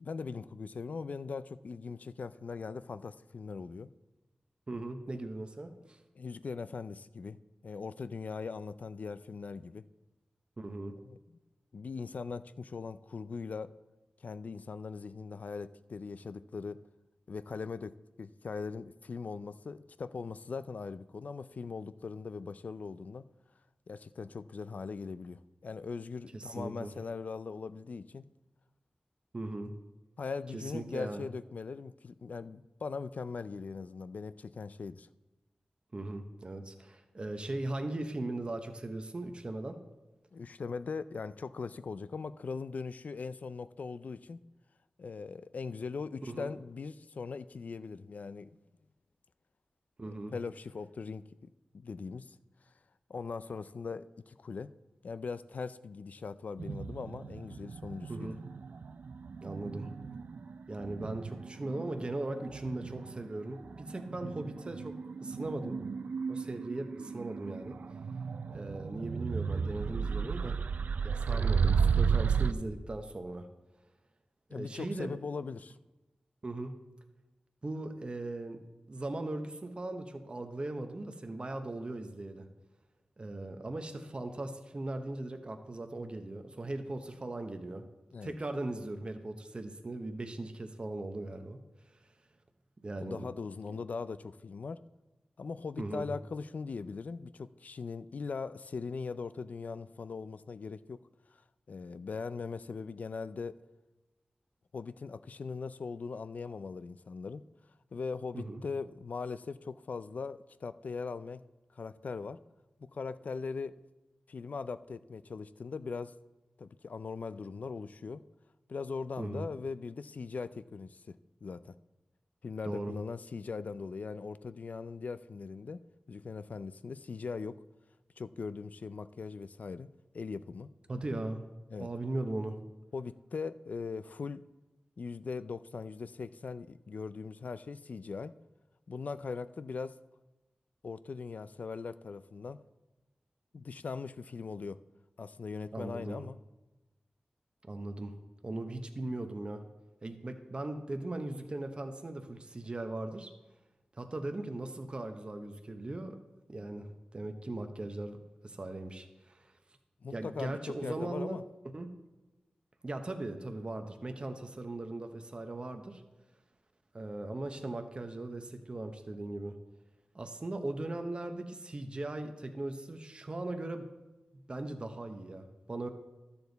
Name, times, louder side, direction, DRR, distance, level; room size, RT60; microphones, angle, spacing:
voice 1, 0.0-3.9 6.2-9.9 11.0-11.2 11.7-13.7 14.2-16.8 17.3-17.9 18.2-23.3 23.9-28.3 30.2-35.1 40.3-44.4 45.0-48.5 50.0-52.4 53.1-54.7 55.0-58.4 74.5-75.8 88.1-88.3 93.0-94.8 95.4-101.0 101.7-103.6 104.7-107.4 107.9-111.4 111.8-112.4 112.8-113.8 114.3-116.1 116.6-118.2 118.7-121.7 122.4-125.8 126.1-127.6 128.2-130.7 131.7-131.9 132.9-134.4 135.0-138.3 138.9-140.0 140.8-142.6 143.5-144.8 145.2-146.4 160.0-161.4, left 4 dB, 65° left, 14 dB, 0.3 m, -40 dB
voice 2, 4.7-6.0 10.6-10.9 26.3-26.9 29.3-29.7 30.5-31.3 35.9-39.8 46.3-46.5 50.0-50.3 58.1-58.4 59.4-59.9 60.7-64.9 65.2-65.8 66.3-67.8 68.5-70.6 71.1-73.4 74.5-75.2 76.4-76.7 77.6-78.6 78.9-82.5 83.2-87.8 88.2-91.6 91.9-92.0 92.8-93.3 95.8-96.1 108.3-108.6 119.2-119.5 122.7-123.0 130.9-131.4 131.8-132.6 145.7-146.2 147.6-148.1 148.4-149.6 150.0-153.3 153.9-156.2 156.5-156.9 157.1-158.2 158.4-159.5 160.1-161.4 161.7-161.9 162.8-166.0 166.9-169.6 170.1-173.9 174.5-175.9, right 2 dB, 40° right, 6 dB, 0.8 m, -39 dB
sound 1, 56.6-63.3 63.7-72.5, right 6 dB, 85° right, 0.3 m, -34 dB
12.5 x 7.0 x 4.0 m, 1.1 s
wide cardioid pair, 85°, 3 cm